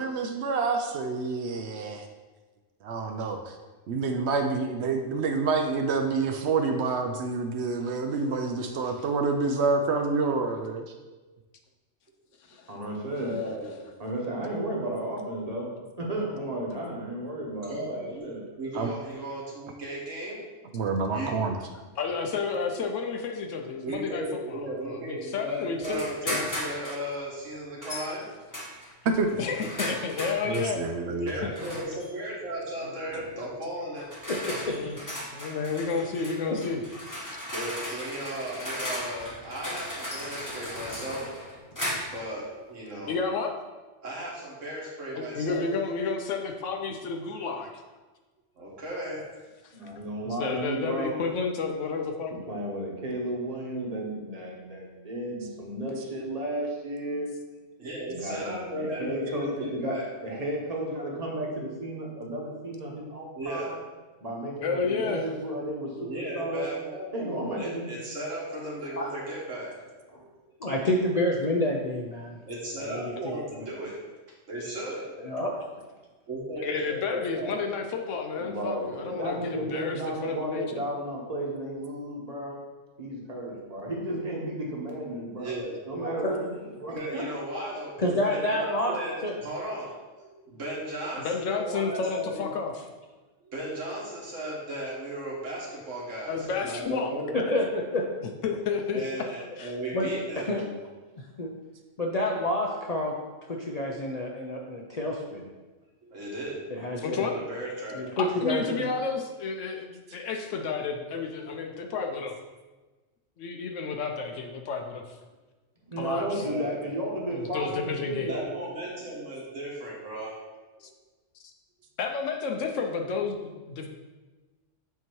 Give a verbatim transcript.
Miss Bro, I say, yeah. I don't know. You niggas might be, they, them niggas might end up being forty bomb team again, man. Them niggas might just start throwing them bitches out across the yard, man. I'm gonna say, I'm gonna say, I ain't worried about the offense, though. I'm like, I ain't worried about it. Like, shit. We gonna go on to a gay game? I'm worried about my corners. I, I, said, I said, when do we fix each other? It's Monday Night Football. Uh, week seven? Week seven? Uh, season of the climb. Yeah, yeah. Some weird nuts out there. Don't fall in it. Man, we gonna see. We gonna see. Yeah, we, uh, uh, I have some bear spray myself, but you know. You got what? I have some bear spray myself. We gonna, we gonna, we gonna send the commies to the gulag. Okay. Is that, that, that the equivalent of whatever the fuck? Playing with a Caleb Williams that that that did some nut shit last year. Yeah, it's set up. The head coach, the head coach had to come back to the scene, another scene of his own yeah. time by making Hell yeah. for they were superstars. Yeah, it, it's set up for them to get their get back. I think the Bears win that game, man. It's set up for them to do it. They should. Yeah. It better be. It's Monday Night Football, man. Wow. I don't want to get embarrassed in front of nature. On plays and they lose, bro. He's cursed, bro. He just can't beat the Commanders, bro. Yeah. No matter what. You know why, though? Because that, that lost. Hold on. Ben Johnson. Ben Johnson told him to fuck off. Ben Johnson said that we were basketball guys. That's basketball. and, and we beat them. But that loss, Carl, put you guys in a, in a, in a tailspin. It did. It has Which one? I mean, to be honest, it, it, it expedited everything. I mean, they probably would have, even without that game, they probably would have collapsed no, that. those division games. That momentum was different, bro. That momentum different, but those,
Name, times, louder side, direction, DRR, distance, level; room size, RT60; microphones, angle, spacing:
voice 1, 0.0-2.0 2.8-3.6 3.9-10.8 18.7-18.9 20.7-21.6 29.0-29.4 30.4-31.3, right 4 dB, 70° right, 5 dB, 0.8 m, -27 dB
voice 2, 12.7-13.4 14.0-18.4 49.7-51.2 52.3-57.3 58.1-63.8 64.2-66.7 67.1-67.9 70.1-70.2 78.4-82.6 83.0-85.6 85.8-87.3 115.9-118.8, right 1 dB, 35° right, -2 dB, 1.1 m, -33 dB
voice 3, 13.2-13.8 17.7-20.4 21.1-21.3 23.8-28.2 31.1-34.1 37.5-41.2 41.8-43.1 44.0-45.7 48.6-49.2 57.8-60.0 63.3-63.7 65.9-69.7 70.2-70.3 72.5-74.0 74.5-75.1 76.3-77.6 85.3-86.0 86.9-89.9 90.2-92.5 93.5-97.6 98.9-100.8 106.0-108.0 116.3-116.8 118.3-120.3 120.8-120.9, right 1 dB, 85° right, -5 dB, 1.9 m, -36 dB
voice 4, 22.0-26.4 29.4-30.8 31.4-31.8 32.8-32.9 34.6-35.0 35.3-36.8 43.1-43.6 45.1-47.7 49.6-49.7 50.2-52.4 64.6-65.2 76.6-80.8 91.2-92.9 96.3-97.1 98.4-99.0 99.6-99.7 107.0-107.4 108.2-112.3 113.4-115.0 116.0-116.4 117.3-118.3 120.8-120.9 122.0-123.9, left 5 dB, 80° left, 4 dB, 1.1 m, -31 dB
sound 1, 25.8-27.0 27.8-28.1 28.5-30.7 31.6-32.1 33.1-33.3 33.9-42.3, equal, 15° left, 1.2 m, -36 dB
voice 5, 34.3-34.9 36.5-36.6 69.0-69.1 70.6-72.4 72.8-73.4 75.2-75.7 86.2-86.3 88.0-89.0 89.2-89.3 97.3-98.0 99.9-100.1 100.5-100.6 101.4-101.5 102.0-103.2 103.5-105.5 106.7-107.3 107.9-108.9, left 1 dB, 45° left, -1 dB, 0.5 m, -28 dB
8.0 x 2.9 x 4.5 m, 1.2 s
omnidirectional pair, 1.3 m